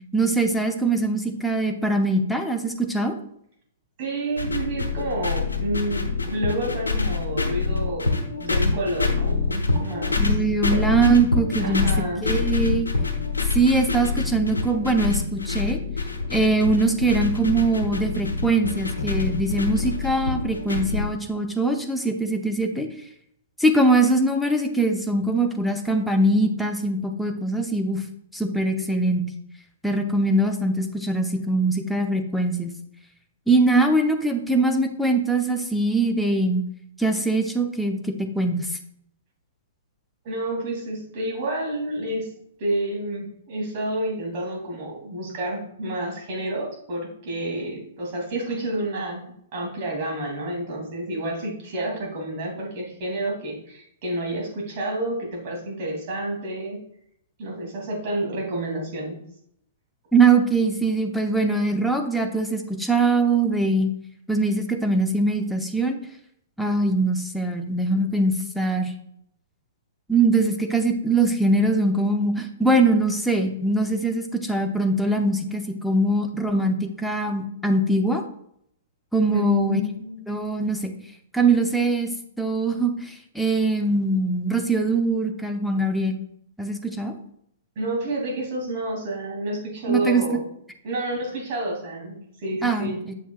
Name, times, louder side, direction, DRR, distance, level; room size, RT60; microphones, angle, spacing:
voice 1, 0.1-3.1 10.2-11.9 12.2-12.9 13.5-15.8 16.3-22.9 23.6-28.0 28.3-29.3 29.8-32.7 33.5-36.6 37.0-38.7 60.1-63.9 64.3-66.0 66.6-68.9 70.1-78.2 79.1-79.8 80.3-80.9 81.3-82.1 82.4-86.2 86.6-87.2 89.9-90.2 92.6-93.1, right 2 dB, ahead, 3 dB, 0.8 m, -22 dB
voice 2, 4.0-10.3 10.7-10.8 11.6-12.3 40.2-42.3 42.6-56.8 57.4-59.2 79.3-80.2 87.8-90.4 90.8-93.0, right 1 dB, 40° right, -1 dB, 2.8 m, -29 dB
sound 1, 4.4-21.1, left 4 dB, 80° left, 1.0 m, -26 dB
7.2 x 7.0 x 2.4 m, 0.71 s
figure-of-eight pair, 115°, 0 cm